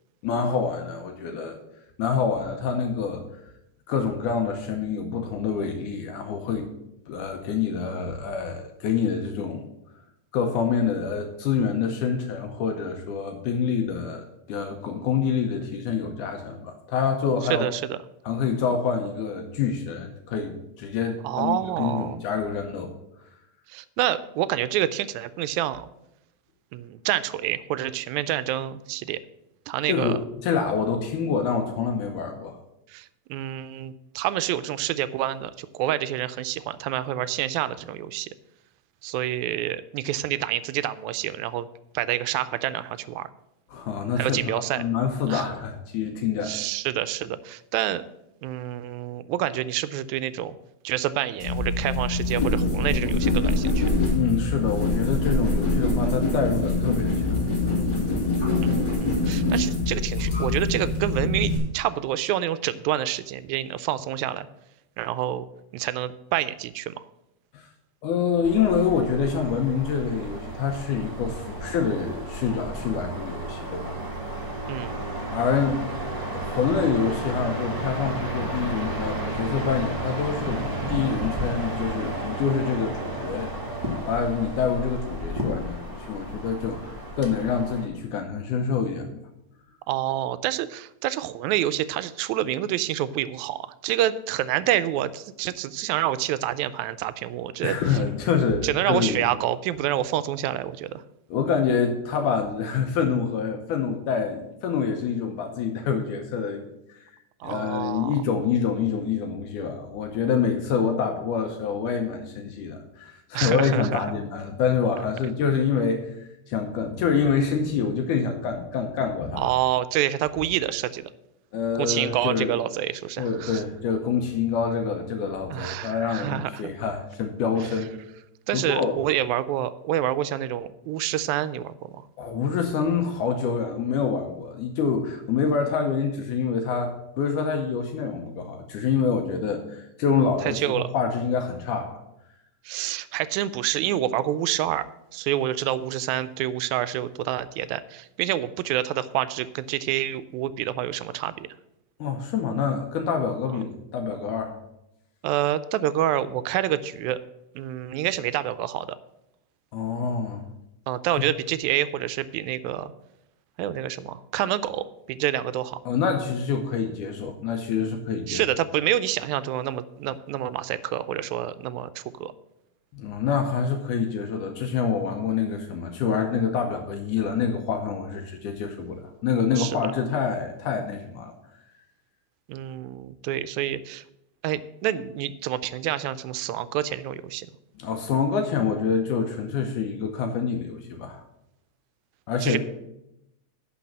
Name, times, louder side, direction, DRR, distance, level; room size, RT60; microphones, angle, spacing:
voice 1, 0.2-1.6 2.0-3.2 3.9-6.7 7.1-9.6 10.3-17.7 18.3-22.9 29.9-32.6 43.7-44.4 44.8-46.6 54.1-57.3 67.5-67.7 68.0-74.0 75.3-75.9 76.3-83.5 84.1-89.2 97.6-99.3 101.3-106.7 107.1-107.2 107.4-116.1 116.5-119.5 121.5-122.6 123.2-127.9 128.5-129.0 132.2-142.0 152.0-154.6 159.7-160.4 165.9-168.4 172.9-181.3 187.8-191.2 192.3-192.6, left 6 dB, 75° left, 4 dB, 2.3 m, -26 dB
voice 2, 17.5-18.0 21.2-22.2 23.7-25.9 26.7-29.2 29.7-30.2 32.9-38.3 39.0-41.7 41.9-43.3 44.2-44.8 45.3-45.5 46.4-48.0 48.4-50.6 50.8-53.9 58.6-64.5 65.0-65.4 65.7-66.9 74.7-74.9 89.9-97.8 98.6-101.0 107.4-108.1 113.3-114.0 119.4-121.0 121.8-123.6 125.5-126.7 128.5-132.0 140.4-140.9 142.6-144.8 145.1-151.5 153.5-153.6 155.2-157.2 157.5-159.0 160.9-162.9 163.6-165.8 168.3-172.3 179.6-179.8 182.5-184.0 184.4-187.5 192.4-192.6, right 13 dB, 80° right, 15 dB, 1.8 m, -27 dB
sound 1, 51.4-61.6, left 2 dB, 35° left, 3.8 m, -24 dB
sound 2, 68.4-87.8, right 1 dB, 30° right, 0.4 m, -32 dB
12.0 x 4.0 x 7.3 m, 0.84 s
omnidirectional pair, 3.7 m